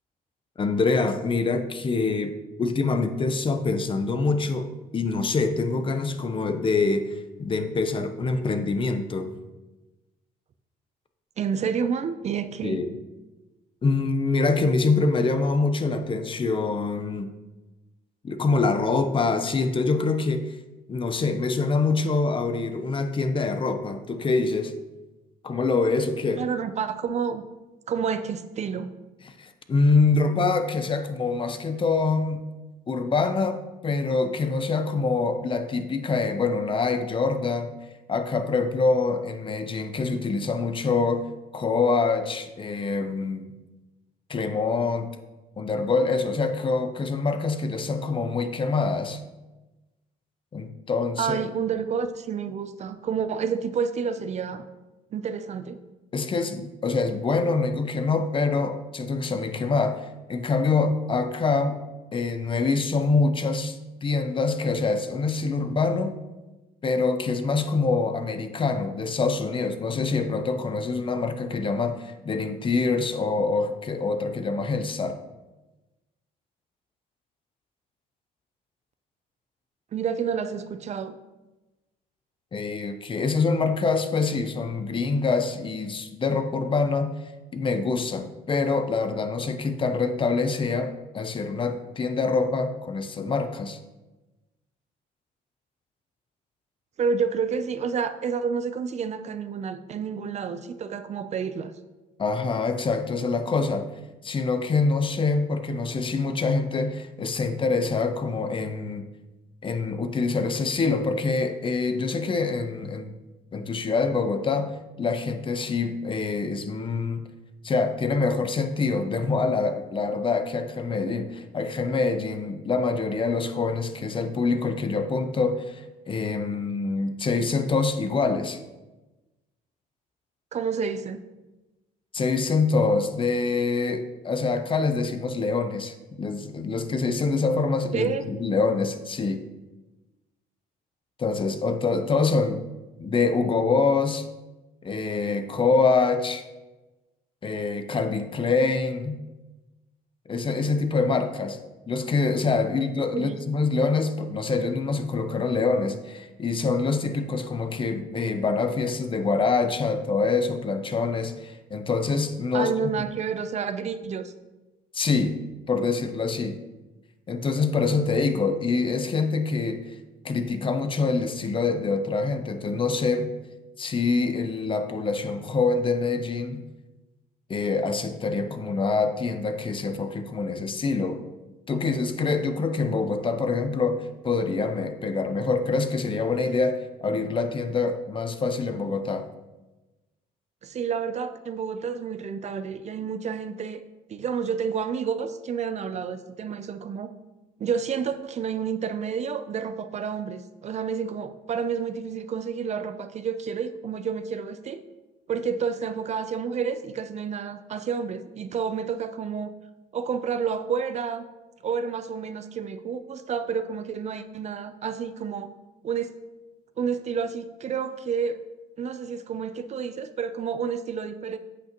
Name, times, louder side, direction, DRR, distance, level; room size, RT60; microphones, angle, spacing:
voice 1, 0.6-2.3 2.6-9.3 12.6-13.0 13.8-17.3 18.2-20.5 20.9-24.7 25.4-26.4 29.4-32.5 32.9-37.7 38.1-41.3 41.5-43.5 44.3-45.1 45.6-49.2 50.5-51.4 56.1-61.8 62.1-66.2 66.8-75.2 82.5-87.1 87.5-93.8 102.2-103.9 104.2-109.1 109.6-113.1 113.5-114.7 115.0-117.2 117.6-128.6 132.1-139.4 141.2-142.6 143.0-144.3 144.8-146.4 147.4-149.2 150.3-151.6 151.9-162.7 164.9-165.4 165.7-166.6 167.3-169.8 170.2-173.3 173.8-176.6 177.5-181.2 181.7-189.3, left 4 dB, 30° left, 8 dB, 0.7 m, -25 dB
voice 2, 11.4-12.8 26.4-27.4 27.9-28.9 51.2-54.7 55.1-55.8 79.9-81.2 97.0-101.7 130.5-131.2 137.9-138.2 153.1-153.4 162.5-164.3 190.6-193.8 194.1-197.1 197.6-204.8 205.3-209.5 209.9-211.3 211.6-215.5 215.8-216.2 216.8-218.4 218.8-221.4, right 6 dB, 40° right, 11 dB, 0.5 m, -29 dB
8.2 x 8.1 x 3.0 m, 1.1 s
cardioid pair, 110°, 17 cm